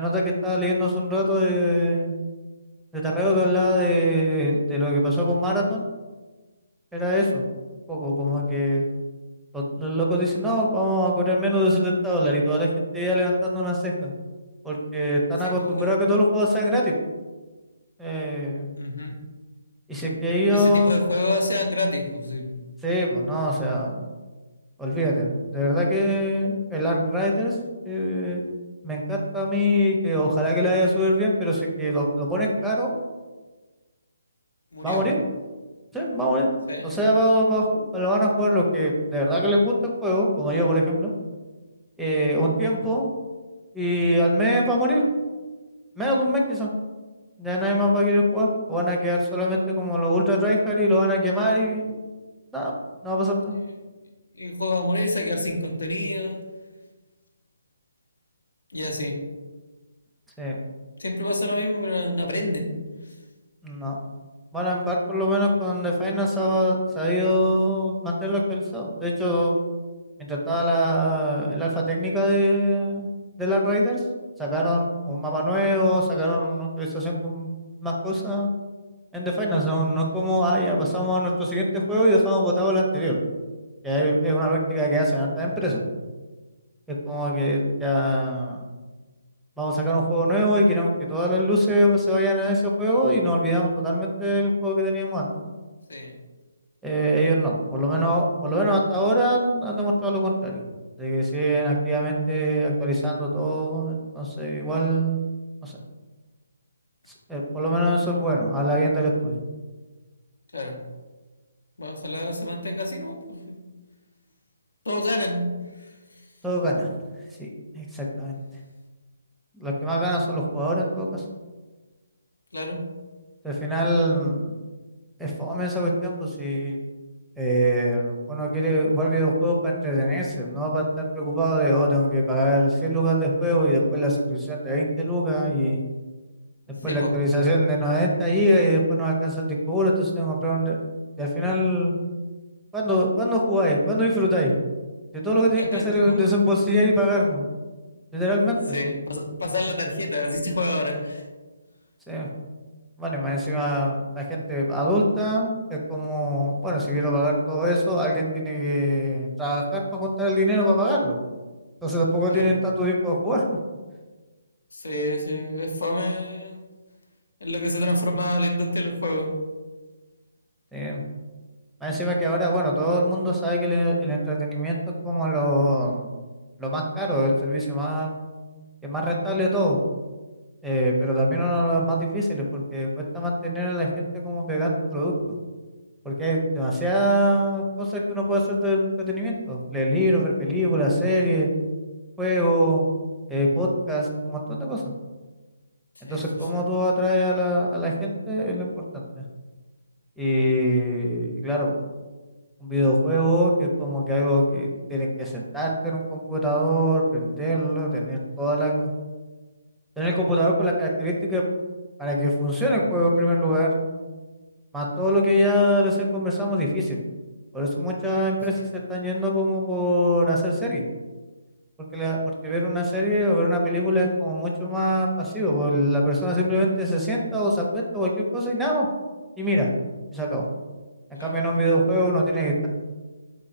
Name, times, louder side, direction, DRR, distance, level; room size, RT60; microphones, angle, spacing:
voice 1, 0.0-2.2 2.9-5.9 6.9-7.5 7.9-8.8 9.5-14.1 14.6-17.0 18.0-18.7 19.9-20.9 22.8-24.0 24.8-27.6 27.8-28.4 28.8-32.9 34.8-35.2 35.9-36.5 36.8-41.1 42.0-43.1 43.7-45.0 46.0-46.7 47.4-52.0 52.5-52.7 53.0-53.6 60.4-60.6 63.6-64.0 64.5-69.5 70.2-73.1 73.4-74.0 74.4-77.5 77.8-78.5 79.1-83.2 83.8-85.8 86.9-88.6 89.6-95.5 96.8-100.6 101.0-105.2 105.6-105.7 107.3-109.4 116.4-116.9 117.4-117.5 117.7-118.4 119.5-121.2 123.4-124.6 125.2-126.8 127.4-135.8 136.8-140.8 141.2-141.9 142.7-144.6 145.1-147.5 148.1-148.9 152.1-152.3 153.0-161.2 161.8-163.4 170.7-171.0 171.8-174.8 175.0-176.1 176.6-178.2 178.8-179.8 180.6-185.1 186.0-191.5 192.2-192.9 193.3-194.8 196.0-199.0 200.2-201.8 202.6-208.9 210.0-211.4 212.0-213.8 214.7-217.0 217.5-220.8 221.9-228.9 229.4-229.7 230.1-230.5 231.1-232.7, equal, 5° right, -3 dB, 0.5 m, -23 dB
voice 2, 15.4-15.9 18.8-19.1 20.5-22.6 34.7-35.1 36.7-36.8 54.3-56.4 58.7-59.2 61.0-62.7 95.9-96.1 110.5-110.8 111.8-113.6 114.8-115.5 115.8-115.9 122.5-122.8 136.9-137.1 145.6-146.2 148.7-151.2 162.3-162.5 164.7-166.6 167.4-169.3 196.0-196.6 231.1-231.3, left 1 dB, 80° left, 2 dB, 0.8 m, -27 dB
3.8 x 3.8 x 2.5 m, 1.3 s
hypercardioid pair, 155°, 0 cm